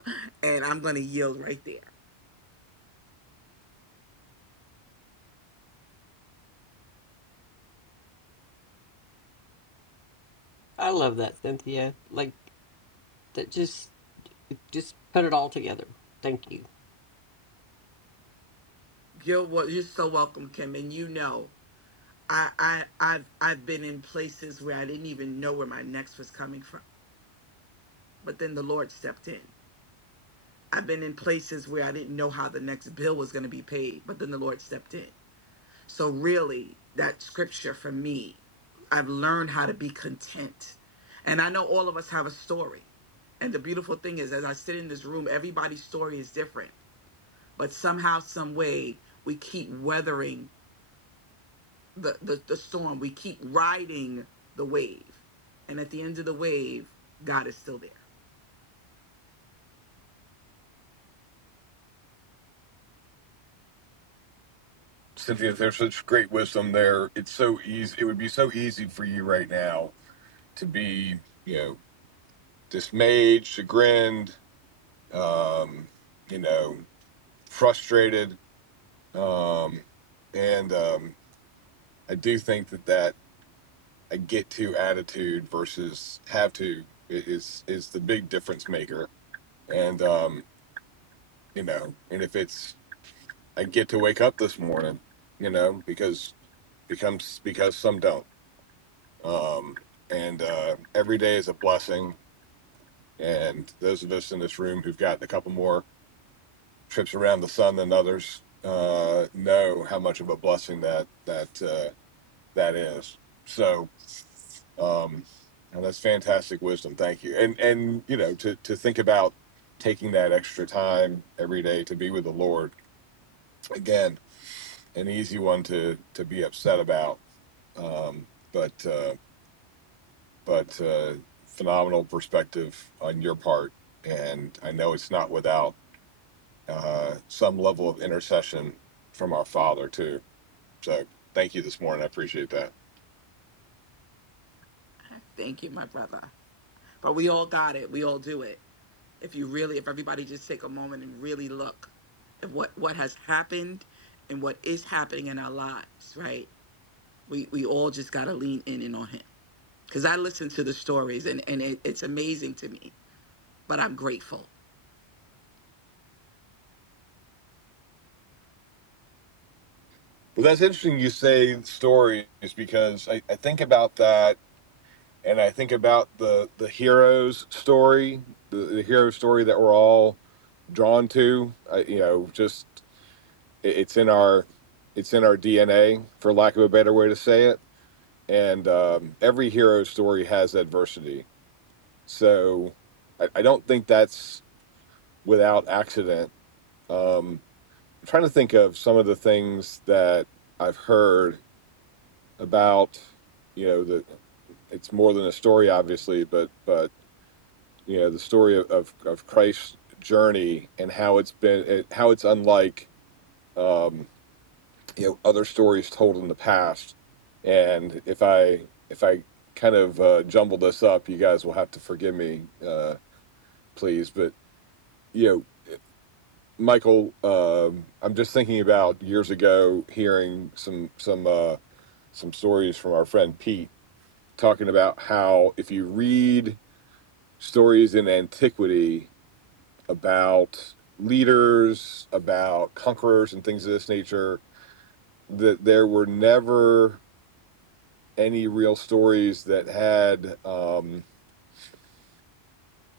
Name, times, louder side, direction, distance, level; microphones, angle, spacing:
voice 1, 0.0-1.8 19.1-21.5 22.3-26.8 28.2-29.4 30.7-35.1 35.9-38.3 38.9-40.7 41.1-42.8 43.4-46.7 47.6-49.0 49.3-50.5 52.0-54.3 54.6-55.0 55.7-56.9 57.2-57.9 145.1-146.2 147.0-148.6 149.2-151.7 152.4-156.5 157.3-159.2 159.9-162.9 163.7-164.5, equal, 10° right, 4.7 m, -30 dB
voice 2, 10.8-12.3 13.3-13.9 14.7-15.9 16.2-16.6, left 3 dB, 55° left, 1.8 m, -28 dB
voice 3, 65.2-69.9 70.6-71.2 71.5-71.7 72.7-74.4 75.1-75.9 76.3-76.8 77.5-78.4 79.1-79.8 80.3-81.1 82.1-83.1 84.1-86.8 87.1-89.1 89.7-90.4 91.6-92.7 93.6-95.0 95.4-96.3 96.9-98.2 99.2-99.7 100.1-102.1 103.2-105.8 106.9-111.9 112.6-113.2 113.5-114.2 114.5-115.2 115.7-119.3 119.8-122.7 123.7-127.2 127.8-128.2 128.5-129.2 130.5-131.2 131.6-133.7 134.0-135.7 136.7-138.7 139.1-140.2 140.8-141.0 141.3-142.7 170.4-174.3 175.2-178.2 178.5-180.1 180.7-182.6 183.6-184.4 185.0-187.6 188.3-191.2 192.1-192.7 193.2-194.4 195.3-196.3 196.9-197.4 198.0-200.2 200.6-201.4 202.4-203.1 203.6-204.2 204.7-206.9 207.9-209.7 210.0-212.8 213.6-214.1 215.0-216.9 217.4-218.7 219.0-219.2 219.6-223.0 223.8-224.3 225.1-225.8 226.6-231.6 232.1-233.7 234.4-236.5 237.4-239.1 239.9-240.7 241.0-244.4 245.3-247.0 248.2-251.0 251.6-251.7, right 9 dB, 80° right, 1.2 m, -22 dB
omnidirectional pair, 1.1 m